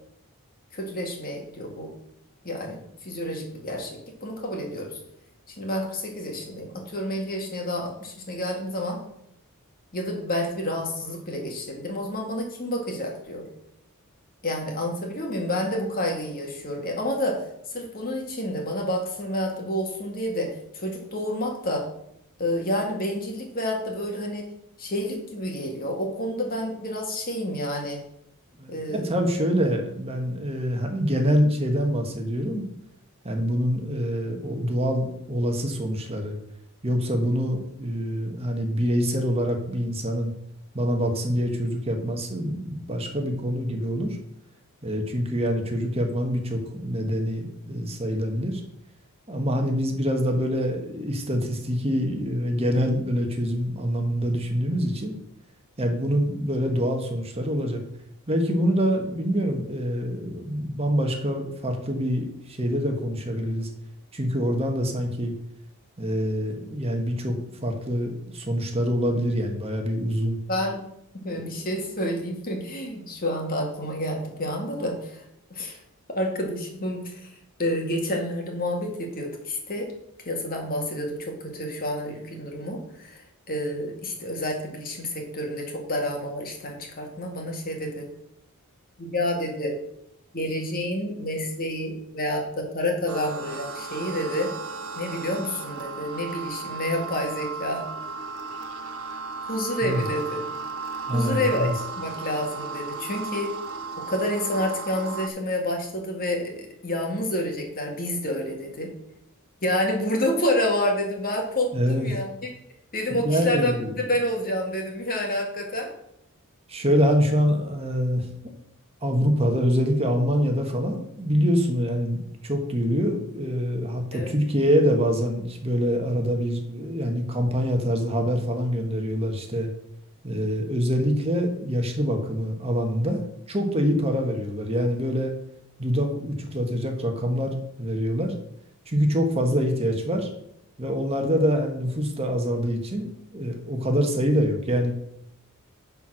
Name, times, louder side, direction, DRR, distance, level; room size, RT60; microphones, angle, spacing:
voice 1, 0.7-1.9 2.4-5.0 5.5-9.0 9.9-13.5 14.4-21.9 22.4-24.5 24.8-28.0 28.7-29.0 70.5-70.8 71.1-75.2 75.5-75.8 76.2-77.3 77.6-79.9 80.3-88.1 89.0-89.8 90.3-94.5 95.0-97.8 99.5-100.4 101.1-103.5 104.0-108.9 109.6-112.5 112.9-115.9 124.1-124.3, left 1 dB, 40° left, 2 dB, 2.1 m, -29 dB
voice 2, 28.6-32.7 33.2-36.4 36.8-40.3 40.7-44.2 44.8-48.6 49.3-55.1 55.8-57.8 58.3-63.7 64.1-65.3 66.0-67.4 67.6-70.4 71.3-71.5 99.8-100.0 101.1-101.7 111.7-112.1 113.1-113.9 116.7-118.3 119.0-122.2 122.4-129.7 130.2-133.2 133.5-135.3 135.8-138.3 138.9-140.3 140.8-144.9, equal, 25° right, 3 dB, 1.3 m, -25 dB
sound 1, 93.1-105.3, right 4 dB, 70° right, 1.0 m, -35 dB
10.0 x 4.5 x 6.3 m, 0.78 s
head